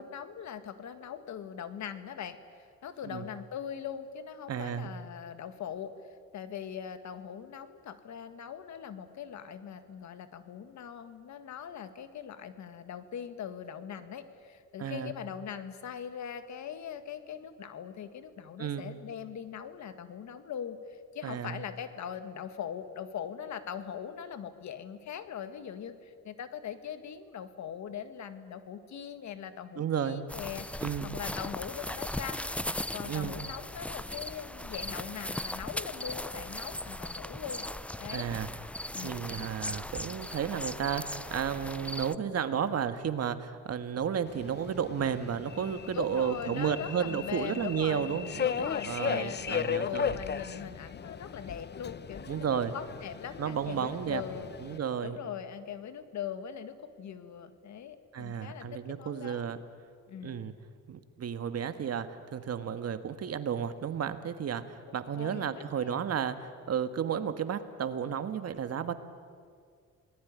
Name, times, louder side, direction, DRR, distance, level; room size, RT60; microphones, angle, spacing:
voice 1, 0.0-2.4 2.8-5.9 6.3-32.5 32.9-37.6 38.0-38.3 38.9-39.3 45.9-54.6 55.0-59.4 60.1-60.5 64.9-65.9, left 8 dB, 65° left, 10 dB, 1.8 m, -41 dB
voice 2, 4.5-4.9 14.8-15.1 18.6-18.8 21.2-21.7 29.8-30.3 30.8-31.2 33.1-33.4 38.1-38.5 39.0-50.1 52.3-52.8 53.4-54.2 54.6-55.2 58.1-59.6 60.2-60.5 60.9-68.9, right 8 dB, 55° right, 10 dB, 1.6 m, -33 dB
sound 1, 30.3-42.2, left 1 dB, 5° left, 0.6 m, -38 dB
Subway metro underground, 44.3-54.8, left 7 dB, 35° left, 0.8 m, -37 dB
27.5 x 19.5 x 9.6 m, 2.1 s
cardioid pair, 90°, 30 cm